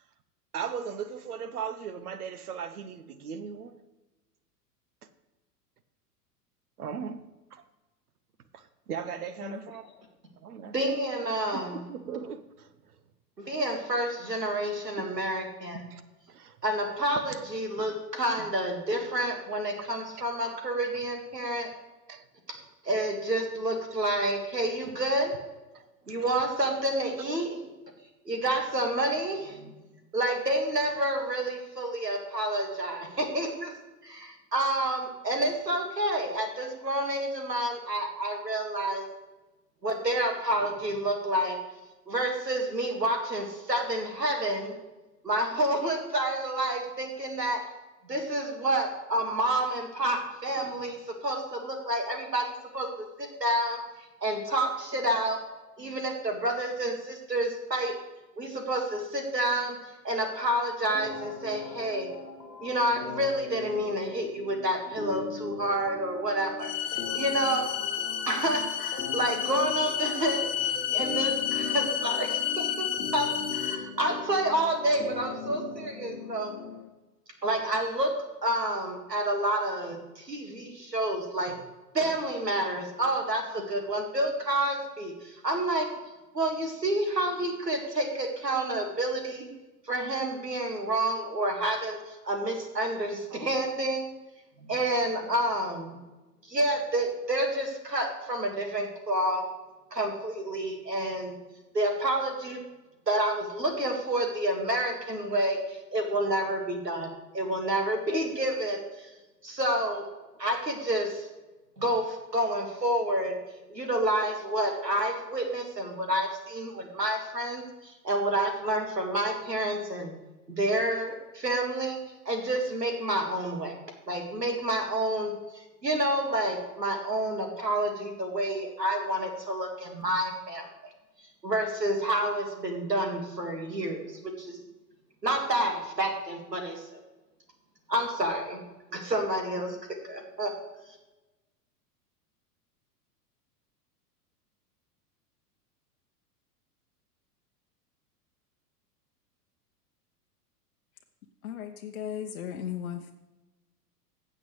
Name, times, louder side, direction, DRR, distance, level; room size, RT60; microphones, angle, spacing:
voice 1, 0.5-3.8 6.8-7.7 8.5-9.8 10.4-10.7 11.5-12.7 15.7-16.0 16.3-16.6 17.3-17.4 18.4-18.5 19.8-19.9 21.6-21.7 22.1-22.2 25.7-25.9, right 7 dB, 70° right, 13 dB, 1.0 m, -38 dB
voice 2, 9.4-9.9 10.6-10.7 151.4-153.1, left 9 dB, 60° left, 4 dB, 0.9 m, -37 dB
voice 3, 10.7-11.8 13.4-15.9 16.6-21.7 22.8-25.3 26.1-27.6 28.3-29.7 30.1-33.7 34.0-39.1 39.8-41.6 42.1-44.7 45.2-47.6 48.0-51.0 51.2-53.8 54.2-55.4 55.8-57.9 58.4-59.8 60.0-62.1 62.6-67.7 68.3-70.4 70.9-72.9 73.1-76.5 77.4-78.1 78.4-81.5 81.9-85.9 86.3-89.5 89.9-94.1 94.7-96.0 96.5-99.4 99.9-101.3 101.7-102.6 103.1-109.1 109.4-110.1 110.4-111.3 111.8-113.3 113.7-120.1 120.5-122.0 122.3-123.8 124.1-125.3 125.8-130.7 131.4-134.6 135.2-136.8 137.9-138.6 138.9-139.8 140.0-140.5, right 1 dB, 90° right, 4 dB, 2.0 m, -29 dB
sound 1, 60.9-76.9, left 5 dB, 80° left, 1.2 m, -40 dB
sound 2, 66.6-73.7, left 10 dB, 35° left, 1.3 m, -31 dB
15.0 x 7.8 x 3.2 m, 1.1 s
figure-of-eight pair, 95°, 48 cm